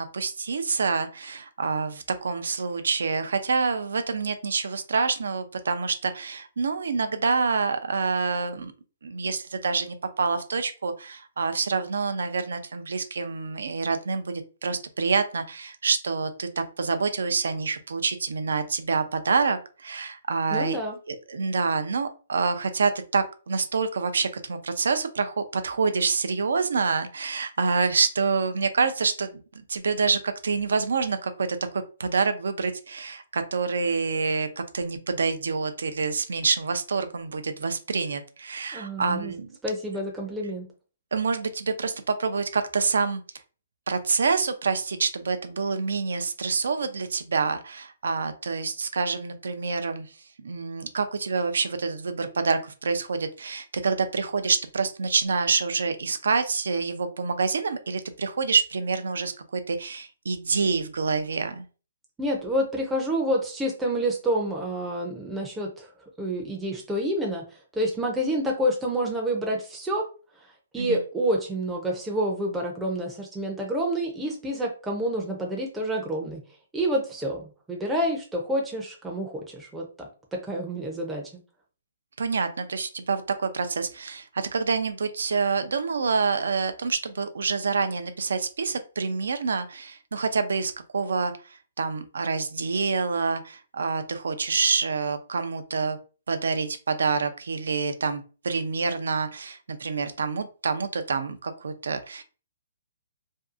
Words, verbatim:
опуститься, а, в таком случае. Хотя в этом нет ничего страшного, потому что, ну, иногда, ам, если ты даже не попала в точку, а, всё равно, наверное, твоим близким и родным будет просто приятно, что ты так позаботилась о них, и получить именно от тебя подарок. А, Ну и да. да, ну, а, хотя ты так настолько вообще к этому процессу прохо подходишь серьезно, а, что мне кажется, что тебе даже как-то и невозможно какой-то такой подарок выбрать, который как-то не подойдет или с меньшим восторгом будет воспринят. Ам, Ам, спасибо за комплимент. может быть, тебе просто попробовать как-то сам процесс упростить, чтобы это было менее стрессово для тебя? А, то есть, скажем, например, м, как у тебя вообще вот этот выбор подарков происходит? Ты когда приходишь, ты просто начинаешь уже искать его по магазинам или ты приходишь примерно уже с какой-то идеей в голове? Нет, вот прихожу вот с чистым листом, а, насчет, э, идей, что именно. То есть магазин такой, что можно выбрать всё, Мгм. и очень много всего, выбор огромный, ассортимент огромный, и список, кому нужно подарить, тоже огромный. И вот всё. Выбирай, что хочешь, кому хочешь. Вот так. Такая у меня задача. Понятно, то есть у тебя вот такой процесс. А ты когда-нибудь, э, думала, э, о том, чтобы уже заранее написать список примерно, ну, хотя бы из какого там раздела, а, ты хочешь, э, кому-то подарить подарок или там примерно, например, тому тому-то там какую-то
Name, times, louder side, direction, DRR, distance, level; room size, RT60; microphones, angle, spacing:
voice 1, 0.0-8.7 9.0-20.8 21.1-39.5 41.1-43.2 43.9-50.1 50.4-61.7 70.8-71.0 82.2-96.0 96.3-102.2, right 4 dB, 80° right, 9 dB, 0.4 m, -27 dB
voice 2, 20.5-21.0 38.7-39.3 39.6-40.7 62.2-65.9 66.2-67.4 67.7-70.1 70.7-76.4 76.7-81.2, right 1 dB, 5° right, -1 dB, 0.5 m, -28 dB
2.6 x 2.3 x 2.4 m, 0.35 s
hypercardioid pair, 155°, 0 cm